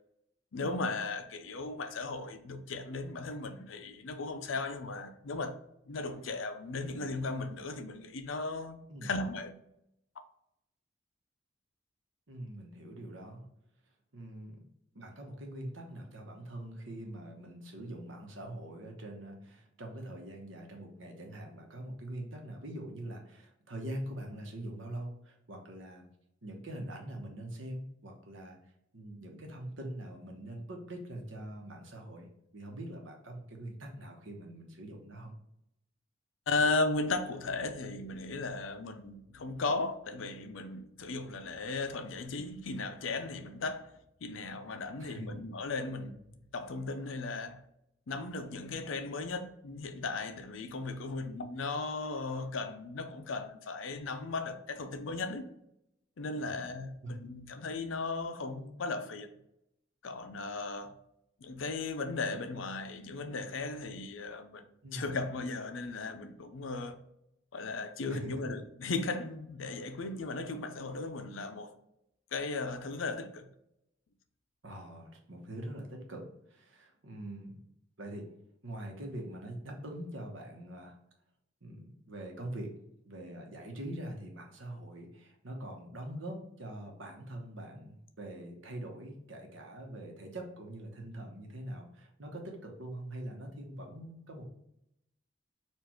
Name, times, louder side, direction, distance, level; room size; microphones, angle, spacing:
voice 1, 0.5-5.6 5.9-9.6 36.5-43.9 44.2-47.6 48.1-55.5 56.2-59.3 60.0-60.9 61.4-64.7 64.9-67.0 67.5-71.7 72.3-73.5, left 3 dB, 80° left, 0.6 m, -36 dB
voice 2, 12.3-13.5 14.1-14.6 14.9-26.0 26.4-28.6 28.9-35.3 45.0-45.3 56.4-56.7 57.0-57.1 64.8-65.1 68.1-68.5 74.6-76.2 76.5-77.6 78.0-78.2 78.6-80.9 81.6-82.7 83.0-94.5, right 1 dB, 80° right, 1.1 m, -43 dB
4.4 x 2.5 x 4.4 m
head